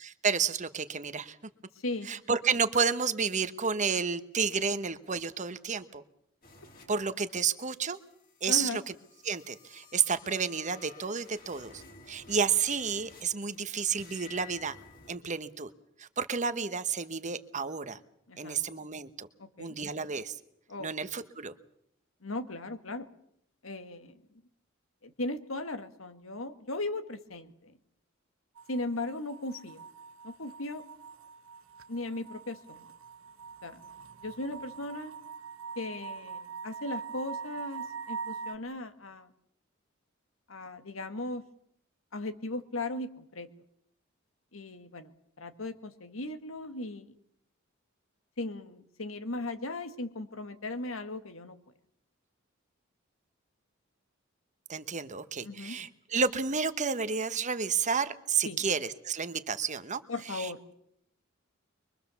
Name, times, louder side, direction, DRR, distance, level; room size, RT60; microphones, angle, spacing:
voice 1, 0.0-1.4 2.1-6.0 6.9-8.0 8.4-8.9 9.2-14.8 15.1-15.7 16.0-18.0 18.4-19.3 19.6-20.4 20.8-21.5 54.7-60.0 60.3-60.5, right 6 dB, 35° right, 11 dB, 1.2 m, -31 dB
voice 2, 1.8-2.1 6.6-6.7 8.5-8.8 18.3-18.6 19.4-19.8 20.7-21.1 22.2-23.1 23.6-24.2 25.0-27.7 28.7-29.8 30.2-30.8 31.9-32.9 33.6-33.8 34.2-35.1 35.8-39.3 40.5-41.4 42.1-43.5 44.5-45.1 45.4-47.1 48.4-51.6 55.4-55.8 58.5-58.6 60.1-60.6, left 2 dB, 75° left, 9 dB, 1.8 m, -37 dB
sound 1, 6.4-15.1, left 5 dB, 45° left, 3.9 m, -54 dB
sound 2, 28.6-38.5, right 5 dB, 80° right, 1.1 m, -43 dB
23.5 x 23.5 x 7.1 m, 0.73 s
head